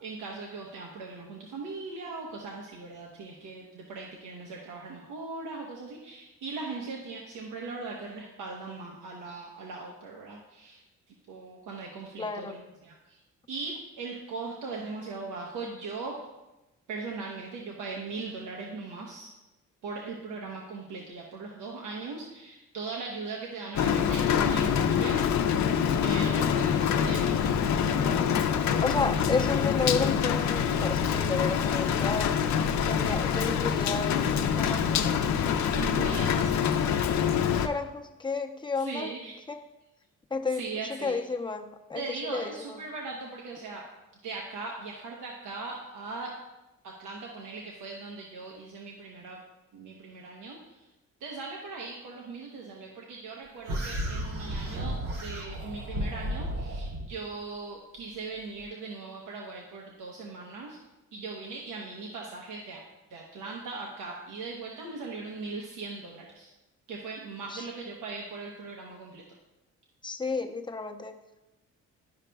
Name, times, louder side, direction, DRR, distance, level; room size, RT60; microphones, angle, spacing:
voice 1, 0.0-10.8 11.3-13.2 13.5-16.2 16.9-19.3 19.8-25.2 26.0-27.6 35.7-37.0 38.8-39.3 40.5-41.2 41.9-43.9 44.2-46.3 46.8-49.4 49.7-50.9 51.2-60.8 61.1-62.8 63.1-66.5 66.9-69.4, right 3 dB, 85° right, -1 dB, 0.9 m, -39 dB
voice 2, 12.2-12.6 28.8-32.3 32.9-35.1 37.5-39.1 39.5-39.6 40.3-40.6 40.9-42.8 67.5-67.7 70.0-71.2, left 4 dB, 15° left, 4 dB, 0.6 m, -32 dB
Rain, 23.7-37.7, left 7 dB, 65° left, 0.6 m, -25 dB
sound 1, 53.7-57.1, equal, 50° right, 1.1 m, -33 dB
11.5 x 5.0 x 2.2 m, 1.0 s
cardioid pair, 90°, 30 cm